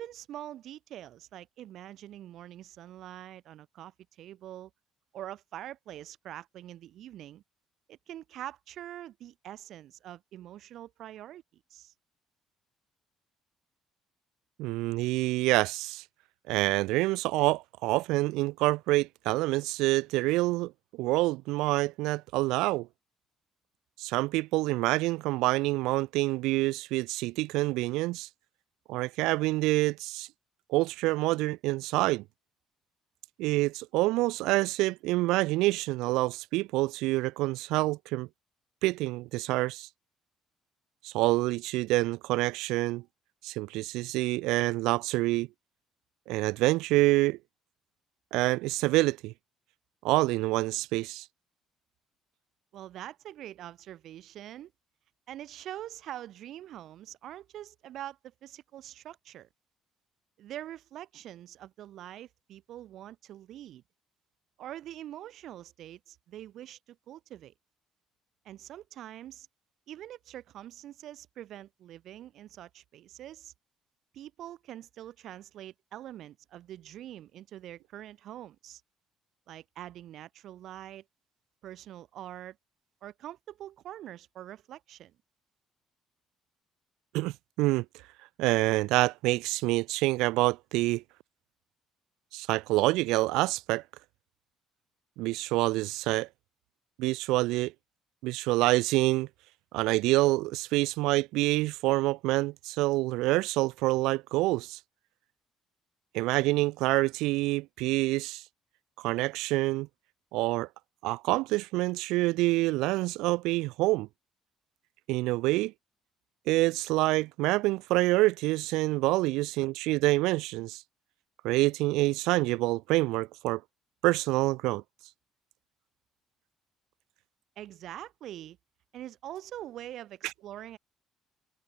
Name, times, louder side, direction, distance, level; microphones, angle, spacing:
voice 1, 0.0-4.7 5.1-7.4 7.9-11.4 11.7-11.9 52.7-54.7 55.3-59.5 60.4-63.8 64.6-67.5 68.4-69.5 69.9-73.5 74.1-78.8 79.5-81.0 81.6-82.6 83.0-85.1 127.6-128.6 128.9-130.8, right 12 dB, 70° right, 4.3 m, -44 dB
voice 2, 14.6-16.0 16.5-20.7 21.0-22.9 24.0-28.3 28.9-30.3 30.7-32.2 33.4-38.3 38.8-39.9 41.0-43.0 43.4-45.5 46.3-47.4 48.3-49.3 50.0-51.3 87.1-87.9 88.4-91.0 92.3-93.8 95.2-96.3 97.0-97.7 98.2-99.3 99.7-104.8 106.1-108.4 109.0-109.9 110.3-110.7 111.0-114.1 115.1-115.7 116.5-120.8 121.4-123.6 124.0-124.8, right 20 dB, 85° right, 1.8 m, -27 dB
supercardioid pair, 80°, 0 cm